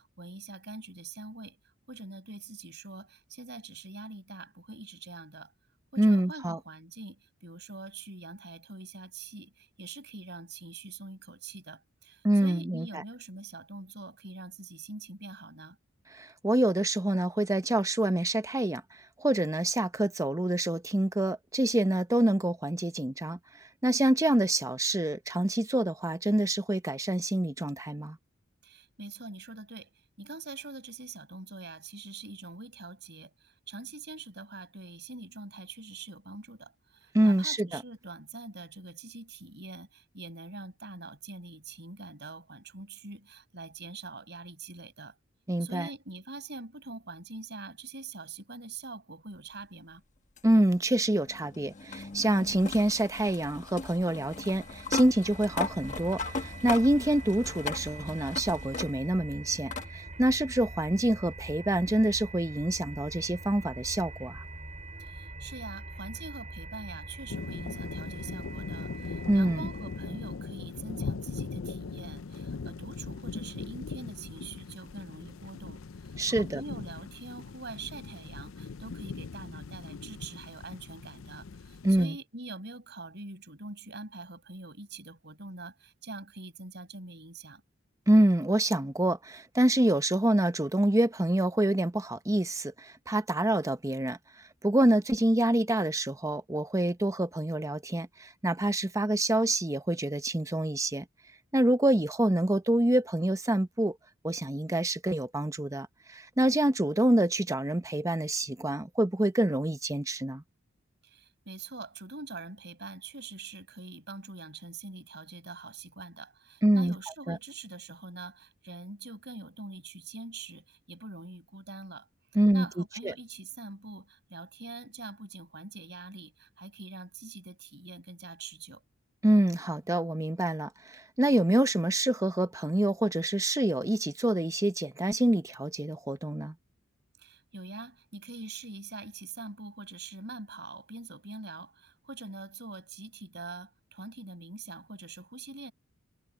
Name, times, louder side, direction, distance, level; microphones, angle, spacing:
voice 1, 0.0-1.6 1.9-5.5 5.9-15.8 28.6-45.1 45.6-50.0 65.0-87.6 111.0-122.1 122.5-128.8 137.2-145.7, right 3 dB, 60° right, 7.2 m, -44 dB
voice 2, 6.0-6.6 12.2-13.0 16.1-18.8 19.2-23.4 23.8-28.2 37.1-37.8 45.5-45.9 50.4-64.4 69.3-69.7 76.2-76.6 81.8-82.2 88.1-94.2 94.6-101.0 101.5-104.0 104.2-110.4 116.6-116.9 117.3-117.4 122.3-123.1 129.2-136.5, right 1 dB, 15° right, 0.9 m, -26 dB
sound 1, 50.4-59.2 59.7-59.9 61.2-61.3 64.2-64.3, left 3 dB, 40° left, 1.1 m, -38 dB
sound 2, 54.2-70.4, right 2 dB, 40° right, 4.5 m, -44 dB
sound 3, 67.3-82.1, left 4 dB, 80° left, 0.6 m, -40 dB
head